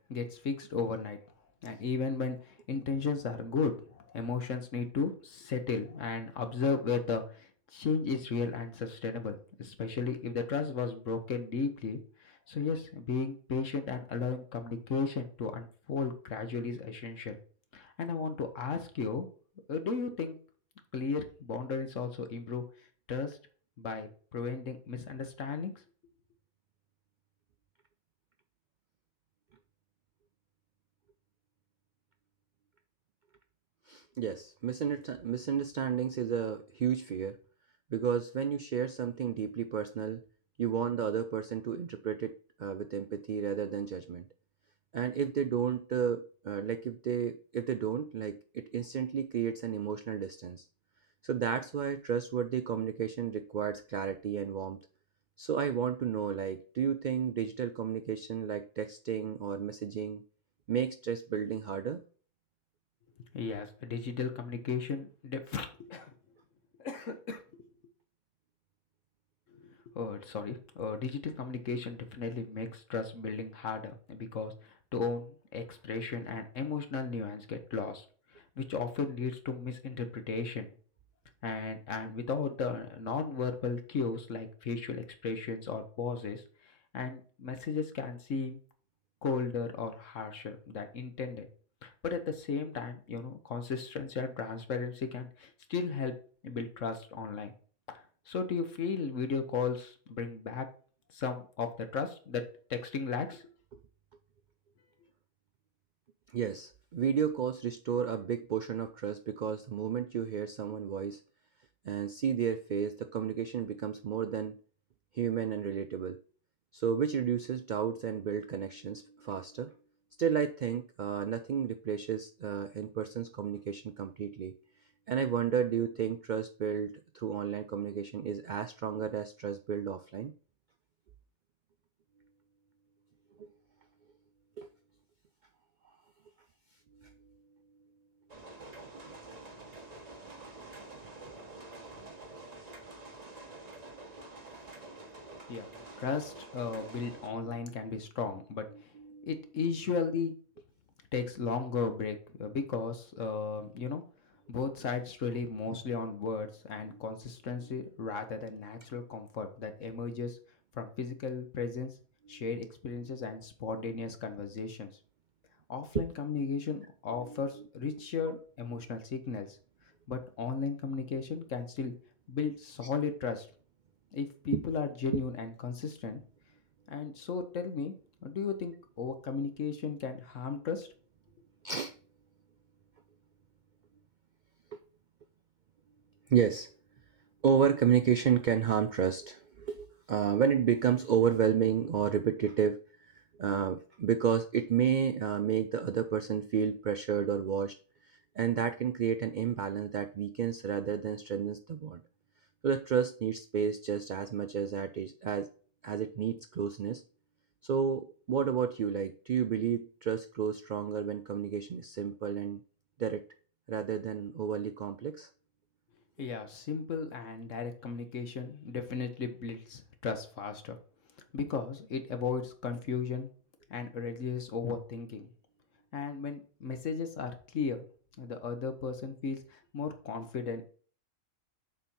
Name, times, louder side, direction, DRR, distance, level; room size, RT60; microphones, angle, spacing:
voice 1, 0.1-1.2 1.6-17.4 17.7-19.3 19.7-20.3 20.9-22.6 23.1-23.4 23.8-25.7 63.3-66.1 66.8-67.7 69.5-78.0 78.3-80.7 81.4-86.4 86.9-88.6 89.2-91.5 91.8-96.1 96.4-97.5 97.9-100.7 101.1-102.4 102.7-103.4 145.5-145.7 146.0-148.9 149.3-150.3 151.1-154.0 154.5-160.4 160.7-161.9 162.3-164.9 165.7-169.6 170.1-171.9 172.3-173.5 174.1-176.2 176.9-177.9 178.2-180.9 216.2-220.8 221.3-223.3 223.7-225.3 225.9-227.9 228.2-230.7, left 5 dB, 70° left, 8 dB, 1.4 m, -35 dB
voice 2, 33.9-37.4 37.9-40.2 40.6-44.3 44.9-50.7 51.2-54.8 55.4-60.2 60.7-62.0 103.7-103.8 106.3-111.2 111.8-114.6 115.1-116.2 116.7-119.7 120.2-124.6 125.1-130.3 133.4-133.5 134.6-134.7 137.0-137.1 147.4-147.5 149.0-149.3 156.9-157.0 162.3-162.4 165.9-166.0 167.2-167.4 167.9-168.0 174.5-174.6 175.1-175.2 181.6-182.0 184.7-184.8 186.3-186.7 187.4-197.7 198.0-202.0 202.6-205.5 205.8-207.0 207.6-212.6 213.0-213.2 213.7-215.3, right 8 dB, 85° right, 9 dB, 0.4 m, -31 dB
sound 1, 138.3-147.3, right 2 dB, 30° right, 1.3 m, -48 dB
7.5 x 4.3 x 5.4 m, 0.42 s
omnidirectional pair, 1.4 m